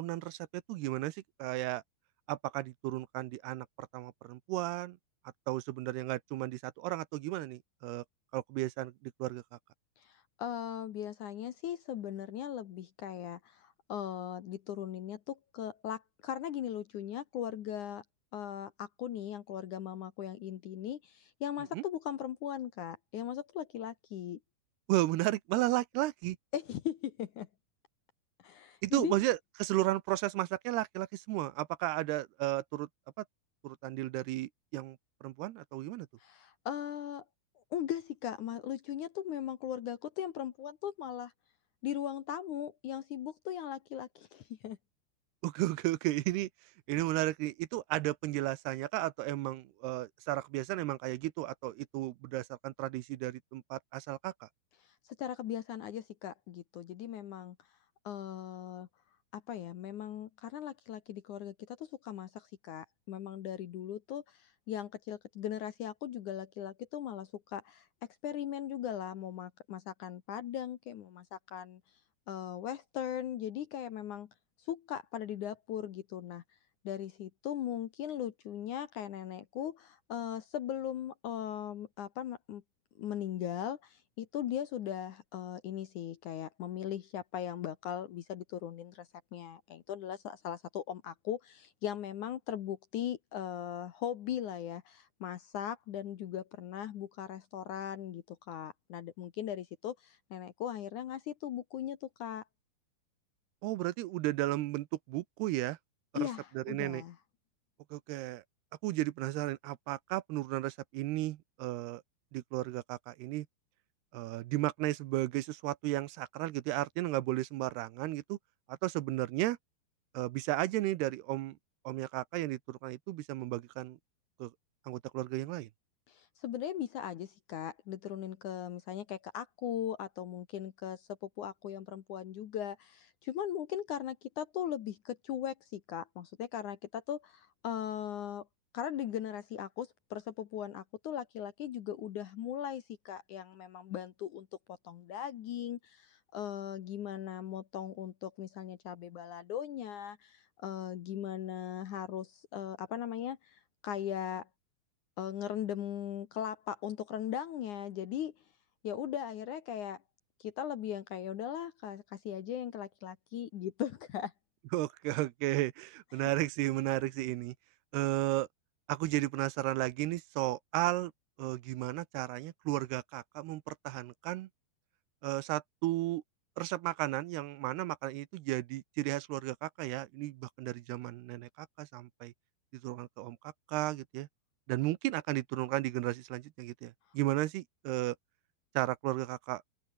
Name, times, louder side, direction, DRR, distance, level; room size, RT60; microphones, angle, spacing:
voice 1, 0.0-1.8 2.3-5.0 5.5-8.0 8.3-9.4 21.7-21.8 24.9-26.4 28.8-32.9 33.2-33.3 33.6-36.1 45.4-46.5 46.9-54.5 103.6-105.8 106.2-106.3 106.6-107.0 107.9-108.4 108.8-112.0 112.3-113.5 114.1-118.4 118.7-119.6 120.1-121.6 121.9-124.0 124.4-124.5 124.9-125.7 164.7-167.5 167.9-168.5 168.9-171.1 171.4-174.5 175.2-176.2 176.6-182.3 182.8-183.4 183.7-184.3 184.7-188.2 188.8-189.6, right 17 dB, 80° right, 2.9 m, -34 dB
voice 2, 10.0-18.0 18.3-24.4 26.5-27.5 28.4-29.2 36.2-37.2 37.7-41.3 41.8-44.8 55.2-57.6 58.0-58.9 59.3-67.9 68.2-71.8 72.3-74.3 74.6-76.4 76.8-82.6 83.0-102.4 106.1-107.2 126.1-138.5 138.7-144.5 144.8-154.5 155.2-158.3 158.8-160.0 160.4-164.3, left 10 dB, 65° left, 2.1 m, -39 dB
open air
omnidirectional pair, 4.7 m